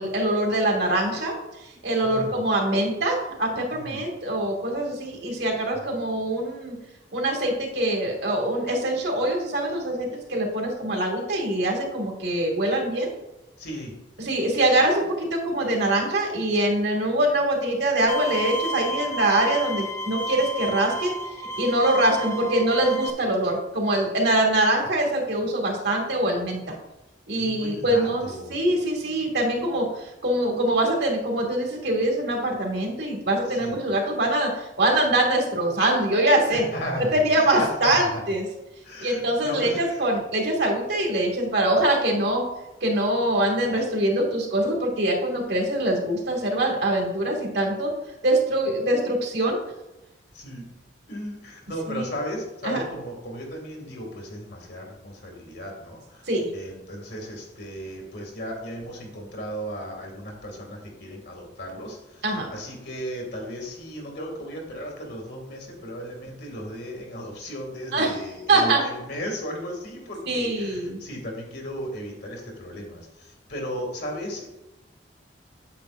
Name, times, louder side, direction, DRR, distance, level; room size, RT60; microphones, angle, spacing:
voice 1, 0.0-1.3 1.8-6.8 7.1-13.1 14.2-21.1 21.6-26.8 27.3-34.5 34.8-36.6 37.0-38.4 39.0-42.4 42.8-47.9 48.2-49.6 51.9-52.1 52.6-52.8 56.3-56.5 62.2-62.5 67.9-68.1 68.5-68.8 70.3-71.0, right 1 dB, 65° right, 0 dB, 2.0 m, -23 dB
voice 2, 2.0-2.4 3.7-4.0 13.6-13.9 27.3-28.5 33.5-33.8 36.5-38.2 38.8-40.0 50.3-50.7 51.1-62.2 62.5-74.5, equal, 60° left, 1 dB, 2.3 m, -35 dB
Bowed string instrument, 18.1-23.1, right 1 dB, 15° left, 0.4 m, -32 dB
8.5 x 8.1 x 2.5 m, 0.98 s
head